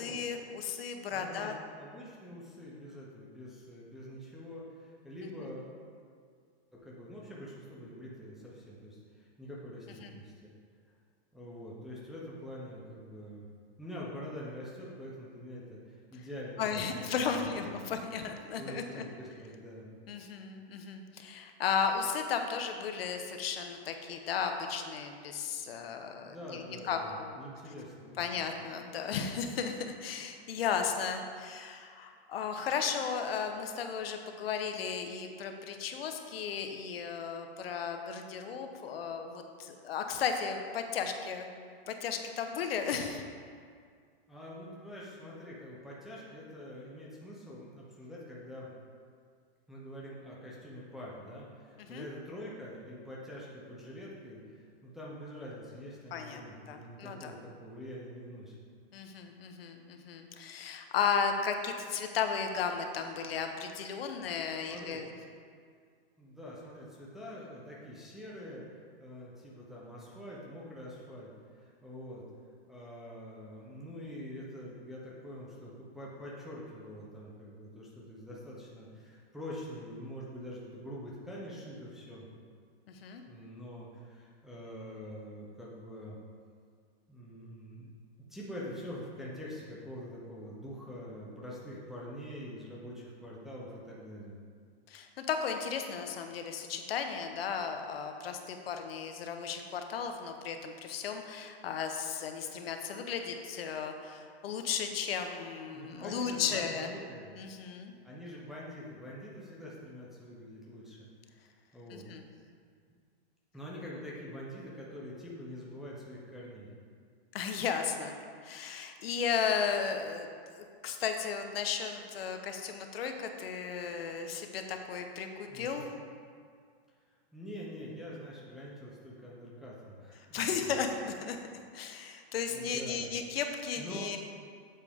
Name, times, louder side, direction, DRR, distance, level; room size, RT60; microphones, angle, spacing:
voice 1, 0.0-1.6 10.0-10.1 16.6-19.0 20.1-27.4 28.2-41.5 41.9-43.3 51.8-52.1 56.1-56.4 56.7-57.3 58.9-65.1 82.9-83.2 94.9-106.9 107.4-107.9 111.9-112.3 117.3-118.2 118.4-125.9 130.3-131.4 131.7-134.2, left 6 dB, 65° left, 5 dB, 1.0 m, -35 dB
voice 2, 1.1-5.8 6.8-10.5 11.3-13.5 13.8-16.9 17.3-17.6 18.6-19.9 26.3-28.4 44.3-48.7 49.7-58.6 64.7-65.0 66.2-68.6 69.0-71.3 71.6-72.2 72.7-82.3 83.3-86.2 87.1-87.9 88.3-94.4 105.7-107.3 108.0-111.1 111.7-112.1 113.5-116.7 125.5-125.9 127.3-130.7 132.5-133.1 133.8-134.2, equal, ahead, -6 dB, 0.7 m, -45 dB
8.3 x 7.5 x 3.6 m, 2.1 s
hypercardioid pair, 160°, 32 cm